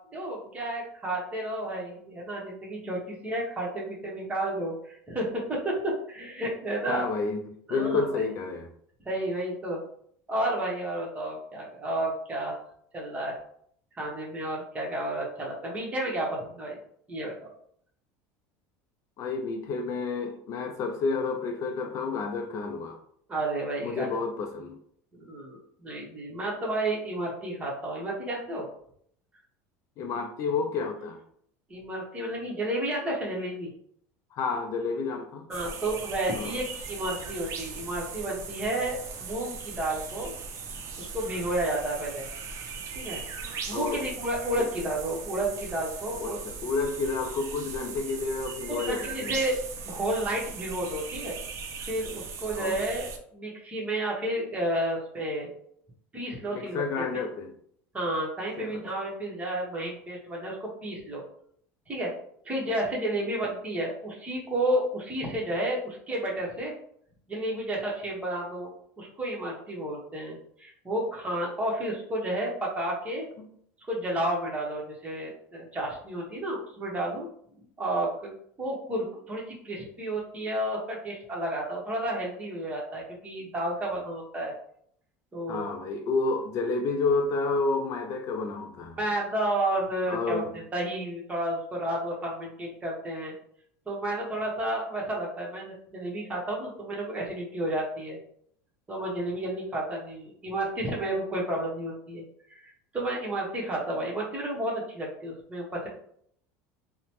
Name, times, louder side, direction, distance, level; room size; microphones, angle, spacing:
voice 1, 0.1-7.0 7.7-8.2 9.0-9.8 10.3-12.6 12.9-13.4 13.9-16.8 17.1-17.5 23.3-24.1 25.3-28.7 31.7-33.7 35.5-40.3 41.0-42.3 42.9-43.2 43.7-46.4 48.7-49.6 49.8-51.4 51.8-55.5 56.1-57.3 57.9-61.2 61.9-62.1 62.4-66.7 67.3-73.3 73.9-77.3 77.8-78.3 78.6-84.5 85.3-85.6 89.0-90.4 90.7-93.3 93.9-98.2 98.9-102.2 102.5-105.9, right 1 dB, 20° right, 1.0 m, -31 dB
voice 2, 6.9-7.4 7.7-8.7 19.2-23.0 23.8-24.8 30.0-31.2 34.3-35.5 36.3-36.6 43.7-44.0 44.6-44.7 46.2-49.3 52.6-52.8 56.5-57.5 58.6-58.8 73.4-73.5 85.5-89.0 90.1-90.6, left 4 dB, 45° left, 0.4 m, -30 dB
sound 1, 35.5-53.2, right 5 dB, 45° right, 0.5 m, -39 dB
2.9 x 2.1 x 2.9 m
supercardioid pair, 115°, 7 cm